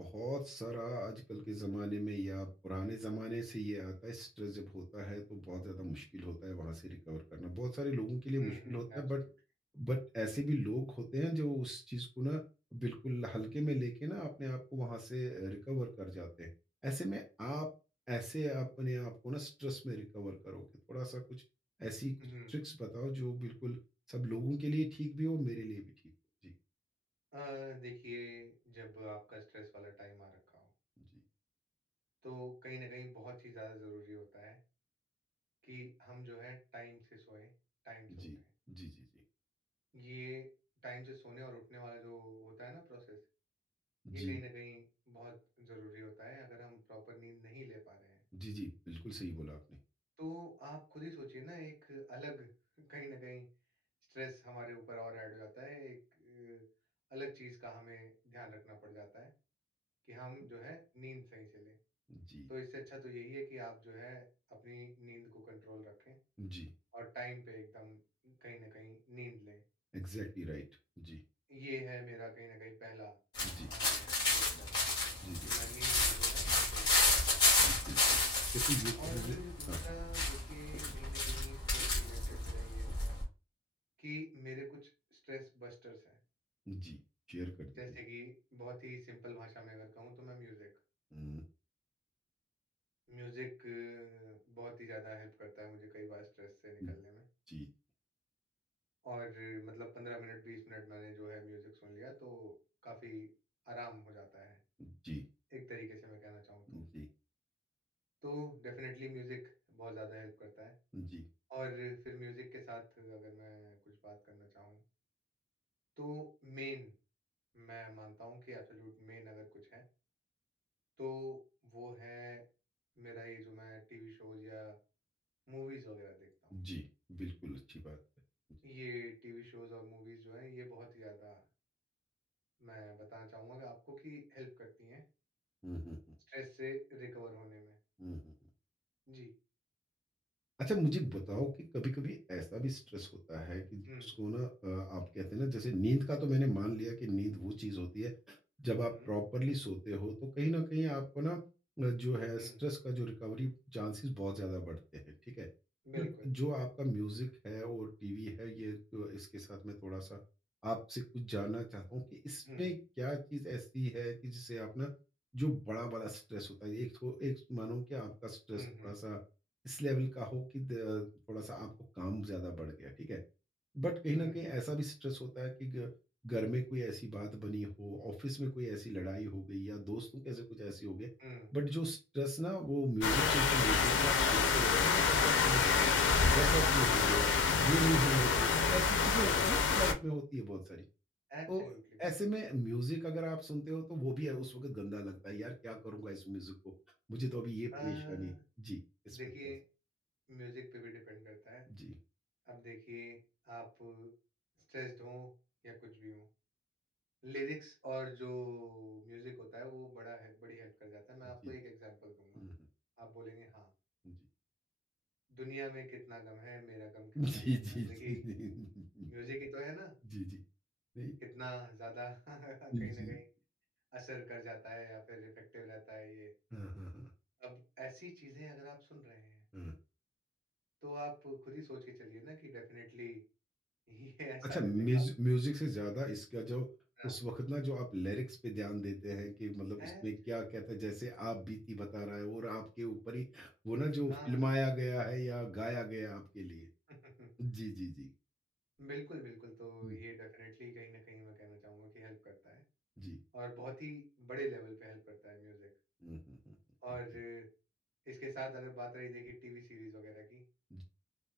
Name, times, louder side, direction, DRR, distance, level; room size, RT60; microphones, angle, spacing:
voice 1, 0.0-9.2 9.7-12.4 12.7-16.5 16.8-17.7 18.1-21.4 21.8-23.8 24.1-25.8 26.4-26.5 38.1-38.4 38.7-38.9 44.0-44.4 48.3-49.6 62.1-62.5 66.4-66.7 69.9-70.6 71.0-71.2 73.4-73.7 75.2-75.5 77.6-78.2 78.5-79.4 79.7-79.8 86.7-87.0 87.3-87.7 91.1-91.4 96.8-96.9 97.5-97.7 104.8-105.2 106.7-107.1 110.9-111.2 126.5-126.8 127.1-128.0 135.6-136.0 138.0-138.3 140.6-151.4 151.8-155.0 155.4-155.5 156.0-160.2 160.6-164.9 165.3-169.2 169.6-171.7 172.0-173.2 173.7-175.9 176.2-181.1 181.5-187.3 187.6-190.8 191.5-191.7 192.0-196.5 197.1-198.3 198.6-198.8 199.1-199.2 199.4-199.5 201.7-201.9 211.4-211.5 212.3-212.5 214.0-214.1 217.2-219.1 220.1-220.4 221.0-221.1 222.7-223.2 226.5-227.1 229.5-229.7 234.4-236.7 237.0-246.7 247.4-248.1 249.8-250.0 253.0-253.2 256.0-256.6 260.7-260.8, equal, 5° right, -2 dB, 0.4 m, -39 dB
voice 2, 8.4-9.3 22.2-22.6 27.3-30.7 32.2-34.6 35.7-37.5 37.8-38.3 39.9-40.5 40.8-43.2 44.1-48.2 50.2-52.5 52.9-53.4 54.1-56.6 57.1-59.3 60.1-61.7 62.5-66.2 66.9-68.0 68.2-69.6 71.5-73.2 73.7-74.7 75.4-77.2 79.0-83.0 84.0-86.2 87.8-90.7 93.1-97.2 99.0-102.5 102.8-103.3 103.7-104.6 105.5-106.8 108.2-109.4 109.7-110.7 111.5-114.8 116.0-116.9 117.5-119.8 121.0-122.4 123.0-124.8 125.5-126.5 128.6-131.4 132.6-135.0 136.3-137.7 139.1-139.3 143.8-144.1 148.8-149.1 152.4-152.6 155.8-156.3 162.4-162.7 168.5-168.9 174.1-174.3 181.2-181.5 187.6-187.7 189.1-189.3 191.3-192.3 197.7-198.4 199.1-199.6 200.3-201.6 202.4-203.2 203.4-204.1 204.7-205.3 205.6-206.2 207.2-212.4 213.0-213.7 215.3-217.4 217.7-218.2 219.1-219.9 221.2-223.2 223.9-226.3 227.4-229.4 230.8-233.2 233.9-235.3 237.0-237.2 239.8-240.4 244.1-244.7 246.9-247.3 248.8-252.6 253.3-255.7 256.8-257.5 258.1-260.4, equal, 55° right, -2 dB, 1.2 m, -48 dB
sound 1, 73.4-83.2, left 2 dB, 25° left, 0.7 m, -32 dB
sound 2, 183.0-189.9, left 5 dB, 90° left, 0.4 m, -28 dB
2.6 x 2.2 x 2.3 m, 0.31 s
head